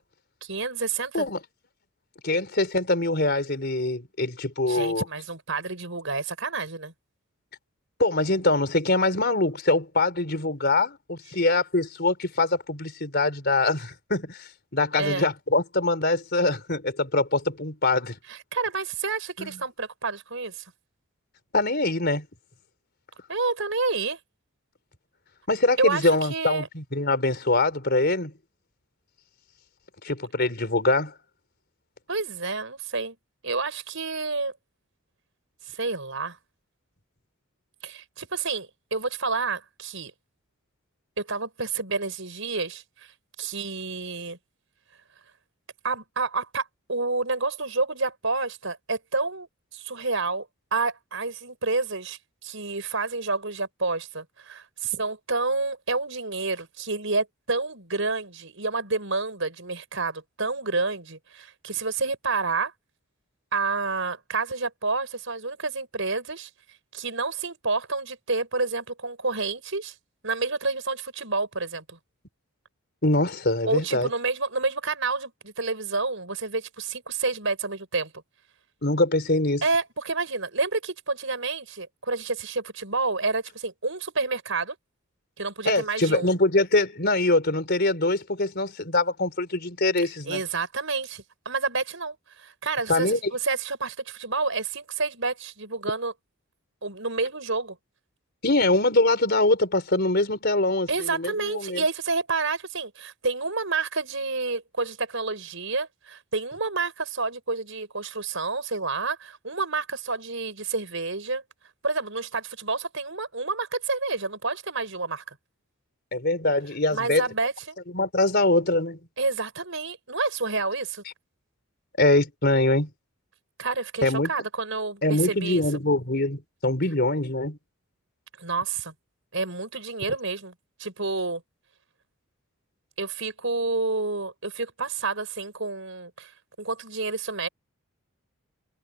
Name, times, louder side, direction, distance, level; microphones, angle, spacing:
voice 1, 0.4-1.3 4.7-6.9 15.0-15.3 18.3-20.6 23.3-24.2 25.8-26.7 32.1-33.2 33.4-34.5 35.6-36.4 37.8-40.1 41.2-43.1 43.4-44.4 45.8-49.5 49.7-50.5 50.7-62.7 63.5-66.5 66.9-69.9 70.2-72.0 73.6-78.1 79.6-84.7 85.4-86.3 90.2-96.1 96.8-97.8 100.9-111.4 111.8-115.2 116.9-117.8 119.2-121.0 123.6-125.6 128.4-128.9 129.3-130.5 130.8-131.4 133.0-136.3 136.6-137.5, right 3 dB, 60° right, 6.6 m, -29 dB
voice 2, 2.2-5.0 8.0-18.2 19.4-19.6 21.5-22.3 25.5-28.3 30.0-31.1 73.0-74.1 78.8-79.6 85.6-90.4 92.9-93.3 98.4-101.8 116.1-117.2 117.9-119.0 122.0-122.9 124.0-124.3 125.0-127.6, left 2 dB, 45° left, 4.3 m, -23 dB
head